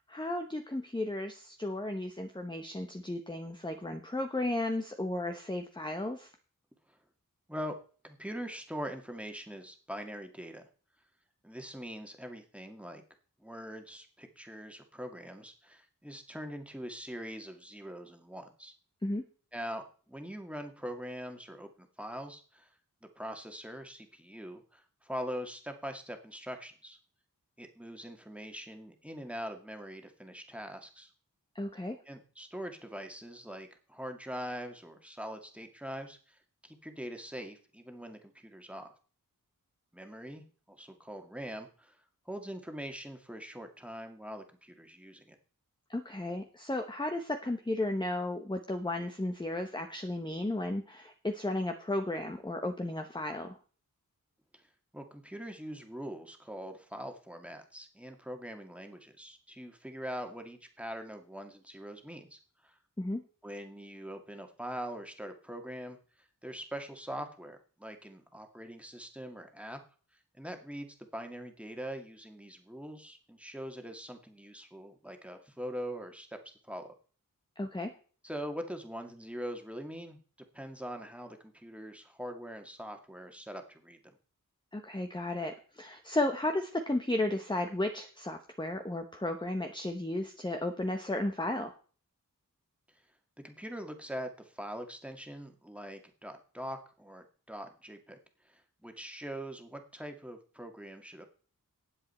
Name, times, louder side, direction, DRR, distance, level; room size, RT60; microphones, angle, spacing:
voice 1, 0.1-6.3 19.0-19.2 31.5-32.0 45.9-53.6 63.0-63.2 77.6-77.9 84.7-91.8, left 1 dB, 15° left, 5 dB, 1.0 m, -34 dB
voice 2, 8.0-10.7 11.4-13.0 13.4-18.7 19.5-22.7 23.2-27.0 27.6-31.1 32.1-38.9 39.9-40.4 40.7-45.4 54.9-62.8 63.4-69.8 70.4-76.9 78.2-84.0 93.4-98.2 98.4-101.2, equal, 5° right, 4 dB, 2.0 m, -43 dB
18.0 x 7.7 x 4.4 m, 0.42 s
wide cardioid pair, 85°, 34 cm